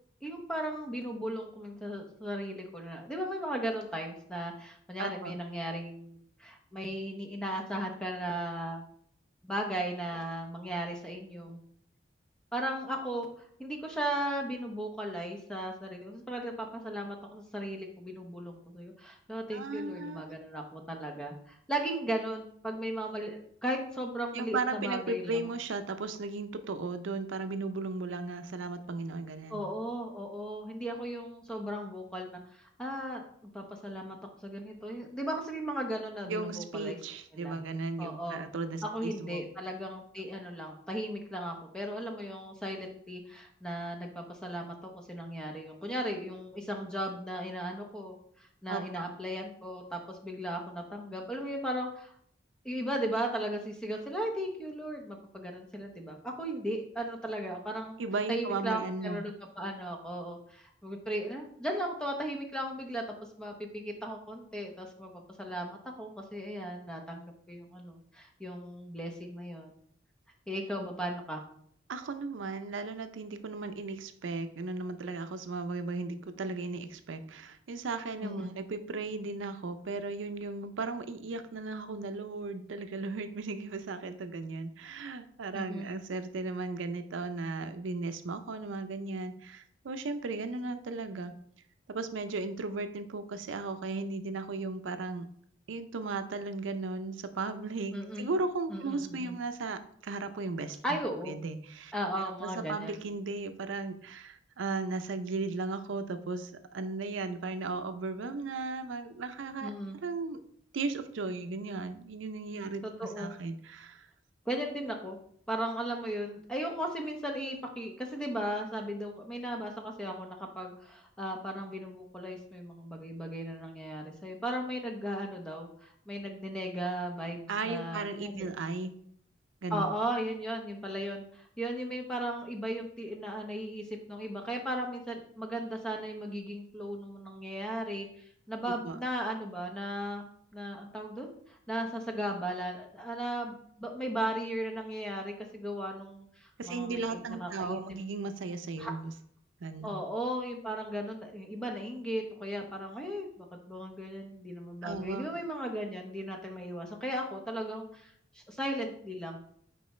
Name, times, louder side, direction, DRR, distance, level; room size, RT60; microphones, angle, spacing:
voice 1, 0.2-8.8 9.4-11.6 12.5-25.4 29.5-37.0 37.4-37.6 38.0-38.4 38.8-52.1 52.6-58.0 58.3-69.7 70.5-71.4 78.2-78.5 85.5-85.9 97.9-98.3 98.7-99.3 100.8-101.4 101.9-103.0 109.6-110.0 112.8-113.3 114.5-115.2 115.5-128.5 129.7-140.3 140.5-147.8 148.8-148.9 149.8-159.4, right 1 dB, 5° left, 2 dB, 0.9 m, -36 dB
voice 2, 5.0-5.3 19.5-20.2 24.3-29.6 36.3-39.4 48.7-49.1 58.0-59.2 71.9-91.3 91.9-95.3 95.7-100.8 101.3-101.9 102.2-109.7 110.0-110.4 110.7-114.1 127.5-128.9 129.6-129.9 138.8-139.0 146.6-149.1 149.6-149.9 154.8-155.2, right 3 dB, 85° right, 9 dB, 0.5 m, -36 dB
6.8 x 4.7 x 3.2 m, 0.64 s
head